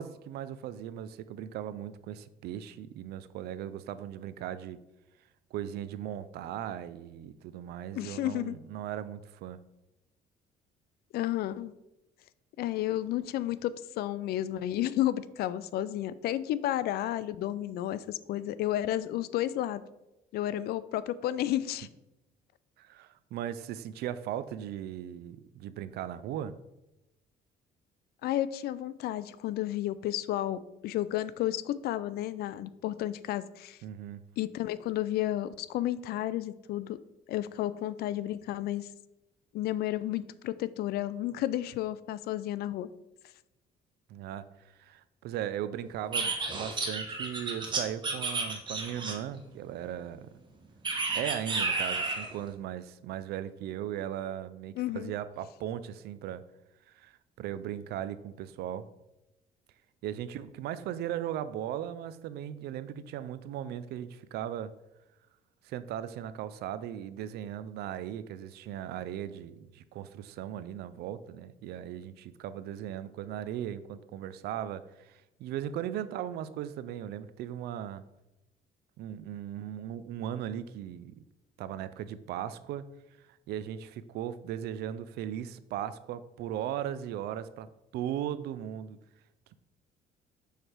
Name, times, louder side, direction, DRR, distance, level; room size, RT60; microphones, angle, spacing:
voice 1, 0.0-4.8 5.5-9.6 22.8-26.6 33.8-34.2 44.1-44.5 44.8-50.3 51.1-56.4 56.9-57.1 57.4-58.9 60.0-64.7 65.6-78.0 79.0-81.2 81.6-82.9 83.5-87.7 87.9-89.0, right 10 dB, 70° right, 14 dB, 0.4 m, -38 dB
voice 2, 7.9-8.6 11.1-11.7 12.6-19.8 20.3-21.9 28.2-33.8 34.4-37.0 37.3-38.9 39.5-42.9 54.8-55.1, left 13 dB, 70° left, 16 dB, 0.4 m, -32 dB
sound 1, 46.1-49.4 50.8-52.3, right 3 dB, 25° right, 1.0 m, -32 dB
6.4 x 3.4 x 4.4 m, 0.94 s
cardioid pair, 110°, 17 cm